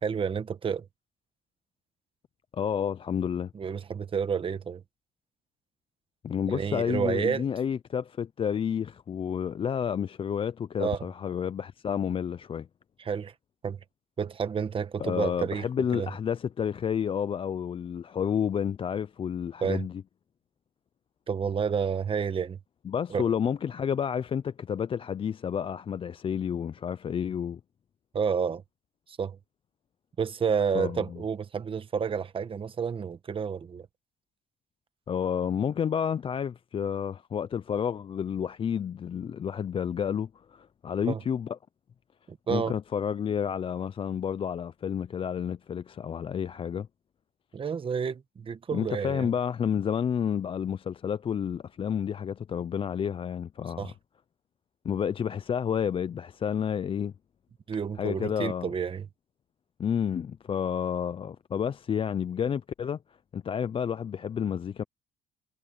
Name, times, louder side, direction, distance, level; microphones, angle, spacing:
voice 1, 0.0-0.9 3.5-4.8 6.5-7.5 10.8-11.0 13.0-13.3 13.6-13.8 14.2-15.7 15.9-16.1 19.6-19.8 21.3-22.6 23.1-23.2 28.1-28.6 29.1-29.4 30.2-33.9 41.0-41.2 42.3-42.8 47.5-49.3 53.8-53.9 57.7-59.1, right 6 dB, 30° right, 1.2 m, -30 dB
voice 2, 2.5-3.5 6.2-12.7 15.0-20.0 22.8-27.6 30.7-31.2 35.1-41.6 42.5-46.9 48.7-53.9 54.8-57.1 58.0-58.7 59.8-63.0 63.3-64.8, left 8 dB, 30° left, 0.4 m, -30 dB
cardioid pair, 110°, 17 cm